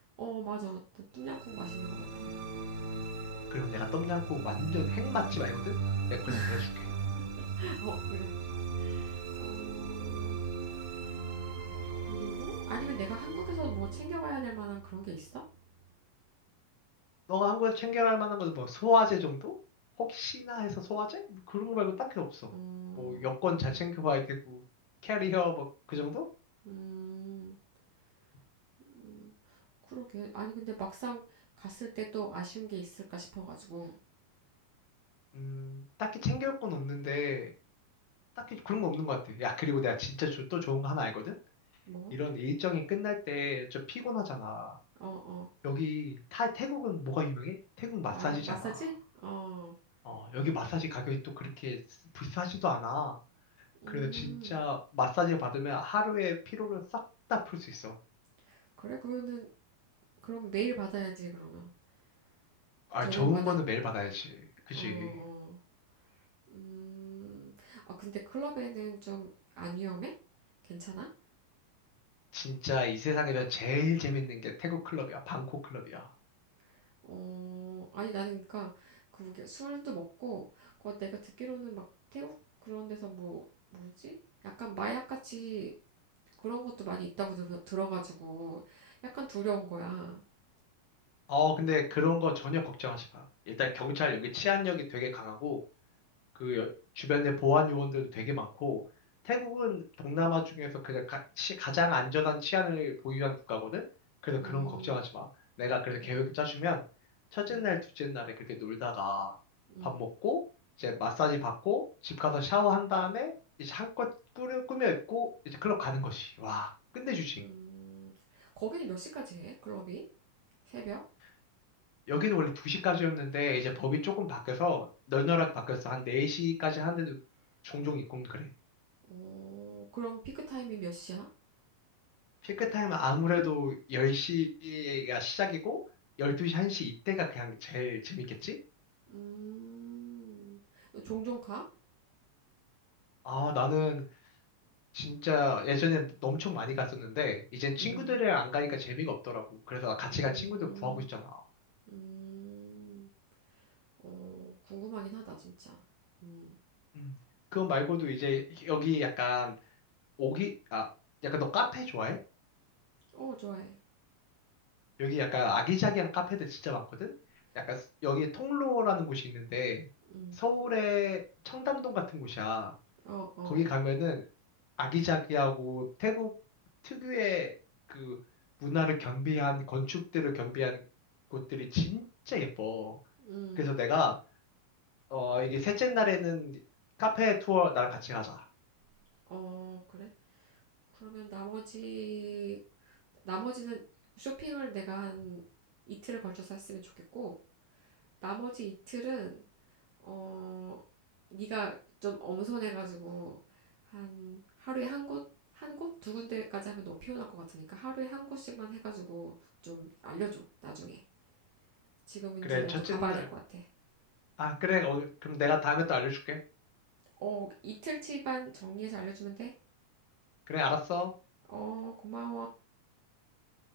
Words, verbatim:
어 맞아. 똠양꿍 맛있는 것 같아. 그리고 내가 똠양꿍 완전 핵 맛집 알거든? 내가 그걸 보여줄게. 어 그래. 어... 아니면 내가 한국에서 뭐 챙겨가야 될 만한 그런 게 있어? 너가 한국에서 챙겨갈 만한 건 뭐 소화제 정도? 혹시나 해서 소화제? 그런 거 말고 딱히 없어. 음... 뭐 여권 잘 챙겨가야 되고 캐리어 뭐 그 정도? 음... 음... 그러게. 아니 근데 막상 갔을 때 또 아쉬운 게 있을까 싶어가지고. 음, 딱히 챙겨올 건 없는데 딱히 그런 거 없는 것 같아. 야, 그리고 내가 진짜 조- 또 좋은 거 하나 알거든? 뭐? 이런 일정이 끝날 때 좀 피곤하잖아. 어 어. 여기 타, 태국은 뭐가 유명해? 태국 아 마사지잖아. 마사지? 어. 어, 여기 마사지 가격이 또 그렇게 비싸지도 않아. 그래서 음. 진짜 마사지 받으면 하루에 피로를 싹 다 풀 수 있어. 그래 그러면 그럼 매일 받아야지 그러면. 아, 좋은 거는 저녁마다. 매일 받아야지. 어. 그치? 어. 음. 아 근데 클럽에는 좀 안 위험해? 괜찮아? 진짜 이 세상에서 제일 재밌는 게 태국 클럽이야. 방콕 클럽이야. 어, 아니 나는 그니까 그게 술도 먹고 그 내가 듣기로는 막 태국 그런 데서 뭐 뭐지? 약간 마약 같이 그런 것도 많이 있다고 들- 들어가지고 약간 두려운 거야. 어, 근데 그런 거 전혀 걱정하지 마. 일단 경찰 여기 치안력이 되게 강하고 그 여- 주변에 보안 요원들도 되게 많고 태국은 동남아 중에서 그냥 가, 장 안전한 치안을 보유한 국가거든. 그래서 그런 거 음, 걱정하지 마. 내가 그래서 계획 짜주면 첫째 날, 둘째 날에 그렇게 놀다가 밥 음, 먹고 이제 마사지 받고 집 가서 샤워한 다음에 이제 한껏 꾸며 꾸며 입고 이제 클럽 가는 것이 와 끝내주지. 음. 거기는 몇 시까지 해? 클럽이? 새벽? 여기는 원래 두 시까지였는데 이제 법이 조금 바뀌어서 널널하게 바뀌었어. 한 네 시까지 하는데도 종종 있고 그래. 어, 그럼 피크 타임이 몇 시야? 피크타임은 아무래도 열 시가 시작이고 열두 시, 한 시 이때가 그냥 제일 재밌겠지? 음, 종종 가? 아, 나는 진짜 예전에 엄청 많이 갔었는데 이젠 음, 친구들이랑 안 가니까 재미가 없더라고. 그래서 같이 갈 친구들 구하고 음, 있잖아. 음, 어, 궁금하긴 하다 진짜. 음, 음. 그거 말고도 이제 여기 약간 오기 아 약간 너 카페 좋아해? 어 좋아해. 여기 약간 아기자기한 카페들 진짜 많거든? 약간 여기 통로라는 곳이 있는데 음, 서울의 청담동 같은 곳이야. 어, 거기 어, 가면은 아기자기하고 태국 특유의 그 문화를 겸비한 건축들을 겸비한 곳들이 진짜 예뻐. 음, 그래서 내가 어 이게 셋째 날에는 카페 투어 나랑 같이 가자. 어 그래? 그러면 나머지 나머지는 쇼핑을 내가 한 이틀을 걸쳐서 했으면 좋겠고 나머지 이틀은 어 네가 좀 엄선해가지고 한 하루에 한 곳, 한 곳, 두 군데까지 하면 너무 피곤할 것 같으니까 하루에 한 곳씩만 해가지고 좀 알려줘 나중에. 지금은 이제 그래 먼저 첫째 가봐야 될 날. 것 같아. 아 그래 어, 그럼 내가 다음에 또 알려줄게. 어 이틀치만 정리해서 알려주면 돼? 그래 알았어. 어 고마워.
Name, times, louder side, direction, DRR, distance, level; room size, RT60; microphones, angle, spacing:
voice 1, 0.2-2.3 6.3-6.8 7.6-8.3 8.8-10.4 10.8-10.9 12.1-15.4 22.5-23.8 26.7-27.6 28.9-29.6 29.9-34.0 41.9-42.2 45.0-45.5 48.1-49.8 53.8-54.6 58.5-59.5 60.2-61.7 63.0-63.6 64.7-65.6 66.5-69.3 69.6-70.1 70.6-71.1 76.7-76.8 77.1-81.8 82.1-82.3 82.6-83.4 83.7-84.2 84.4-85.7 86.4-90.2 104.4-105.0 106.0-106.2 107.5-107.8 109.7-110.0 117.4-120.0 120.7-121.0 129.1-131.3 139.1-141.6 147.8-148.2 150.1-151.1 151.9-153.1 154.0-155.8 156.2-156.6 163.1-163.8 170.1-170.4 173.1-173.6 183.2-183.7 189.3-190.1 190.4-190.6 190.9-193.0 193.2-193.8 194.2-195.4 195.9-197.4 198.2-199.4 200.0-200.8 201.3-203.4 203.9-205.2 205.5-209.3 209.6-211.0 212.1-213.7 217.2-219.5 221.5-222.5, right 6 dB, 60° right, 0 dB, 2.1 m, -40 dB
sound 1, 1.2-15.6, right 5 dB, 80° right, 2.8 m, -37 dB
voice 2, 3.5-5.8 6.2-6.6 17.3-19.6 20.0-22.4 23.0-24.6 25.0-26.3 35.3-37.5 38.5-41.4 42.1-44.8 45.6-48.5 50.0-51.8 52.1-53.2 53.9-56.8 57.3-57.9 62.9-64.4 64.7-65.2 72.3-76.1 91.3-95.6 96.4-96.7 97.0-98.8 99.2-103.8 104.2-105.3 105.6-106.8 107.3-108.3 108.6-109.3 109.8-110.4 110.8-113.3 113.6-114.1 114.4-116.7 116.9-117.4 122.1-127.2 127.6-128.5 132.4-135.8 136.2-138.6 143.2-144.0 144.9-151.3 156.9-157.2 157.5-159.5 160.2-160.9 161.3-162.2 165.0-167.1 167.7-169.9 170.3-172.7 173.5-174.2 174.8-176.3 176.8-177.5 177.9-178.2 178.6-180.8 181.3-183.0 183.6-184.1 185.1-186.6 187.0-188.4 212.4-213.2 214.4-216.4 220.5-221.1, left 5 dB, 80° left, 3 dB, 3.3 m, -32 dB
8.2 x 5.2 x 3.8 m, 0.32 s
omnidirectional pair, 3.9 m